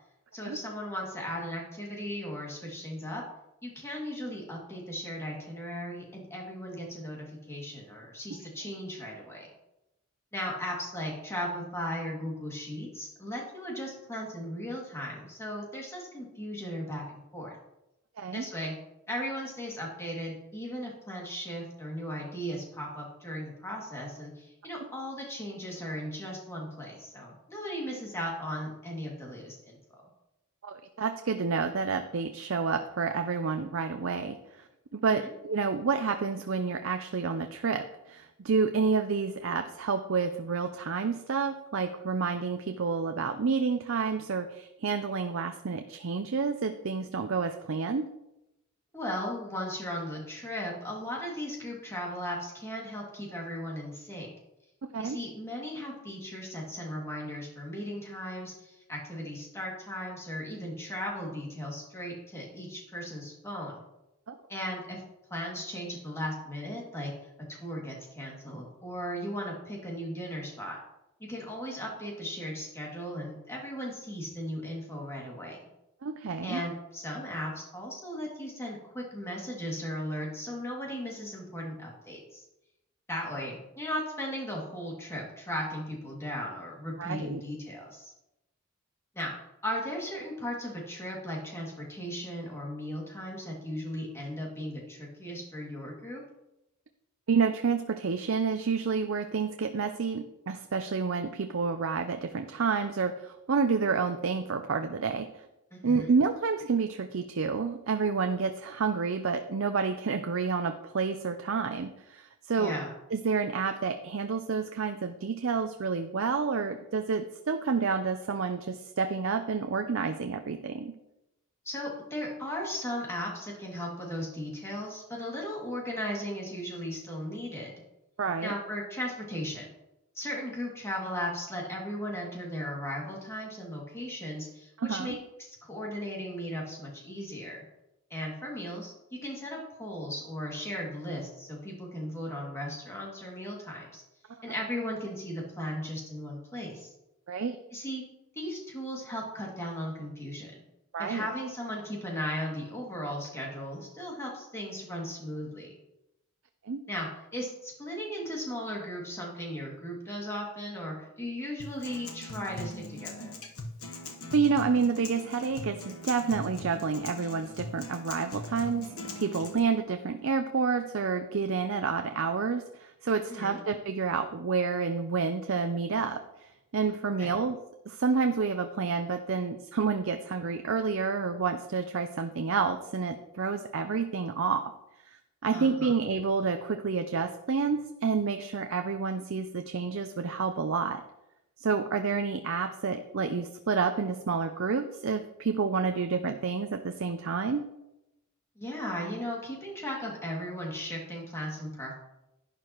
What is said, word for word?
So if someone wants to add an activity or switch things up, you can usually update the shared itinerary and everyone gets a notification or sees the change right away. Now, apps like Travelify or Google Sheets let you adjust plans in real time, so there's less confusion or back and forth. Okay. This way, everyone stays updated, even if plans shift or new ideas pop up during the process. And, you know, all the changes are in just one place, so nobody misses out on any of the latest info. Well, that's good to know that updates show up for everyone right away. But, you know, what happens when you're actually on the trip? Do any of these apps help with real-time stuff, like reminding people about meeting times or handling last-minute changes if things don't go as planned? Well, once you're on the trip, a lot of these group travel apps can help keep everyone in sync. You Okay. see, many have features that send reminders for meeting times, activity start times, or even travel details straight to each person's phone. Oh, And if plans change at the last minute, like a tour gets canceled or you want to pick a new dinner spot, you can always update the shared schedule and everyone sees the new info right away. okay. And some apps also let you send quick messages or alerts so nobody misses important updates. That way, you're not spending the whole trip tracking people down or repeating Right. details. Now, are there certain parts of a trip like transportation or meal times that usually end up being the trickiest for your group? You know, transportation is usually where things get messy, especially when people arrive at different times or want to do their own thing for a part of the day. Mm, hmm Meal times can be tricky too. Everyone gets hungry, but nobody can agree on a place or time. So, Yeah. is there an app that handles those kinds of details really well, or does it still come down to someone just stepping up and organizing everything? So there are some apps that can help with those details, but a little organizing is usually still needed. Now, Right. for transportation, certain group travel apps let everyone enter their arrival times and locations, Uh which huh. makes coordinating meetups much easier. And for meals, you can set up polls or shared lists so people can vote on restaurants or meal times, and Oh, everyone can see the plan just in one place. great. You see, these tools help cut down on confusion, but Right. having someone keep an eye on the overall schedule still helps things run smoothly. Now, is splitting into smaller groups something your group does often, or do you usually try to stick together? But you know, I mean, the biggest headache is definitely juggling everyone's different arrival times. People land at different airports or get in at odd hours. So it's Hmm. tough to figure out where and when to meet up. And for Okay. meals, sometimes we have a plan, but then someone gets hungry earlier or wants to try something else, and it throws everything off. I Uh think huh. being able to quickly adjust plans and make sure everyone sees the changes would help a lot. So, are there any apps that let you split up into smaller groups if people want to do different things at the same time? Yeah, you know, keeping track of everyone's shifting plans and preferences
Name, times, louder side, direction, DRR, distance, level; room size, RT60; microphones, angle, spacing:
voice 1, 0.3-3.2 3.6-9.5 10.3-17.6 18.3-18.7 19.1-29.8 35.1-35.3 48.9-54.3 55.0-63.8 64.5-65.0 65.3-67.1 67.5-70.8 71.2-75.6 76.4-82.4 83.1-88.1 89.1-89.3 89.6-96.2 105.7-106.1 112.6-112.9 121.6-127.7 128.4-129.6 130.1-137.6 138.1-144.0 144.4-146.9 147.7-148.0 148.3-150.6 151.0-155.7 156.9-163.4 173.3-173.6 177.2-177.3 185.5-185.9 198.6-201.9, equal, 10° left, -2 dB, 2.4 m, -37 dB
voice 2, 30.6-34.4 34.9-48.1 54.9-55.2 64.3-64.4 76.0-76.6 87.0-87.4 97.3-105.3 105.8-112.7 113.1-120.9 128.2-128.5 134.8-135.2 147.3-147.6 150.9-151.3 156.7-156.8 164.3-177.6 177.9-184.7 185.1-191.0 191.6-197.6, right 5 dB, 65° right, 7 dB, 0.5 m, -29 dB
Acoustic guitar, 161.6-169.6, left 2 dB, 90° left, 1.3 m, -41 dB
11.0 x 10.0 x 3.0 m, 0.91 s
head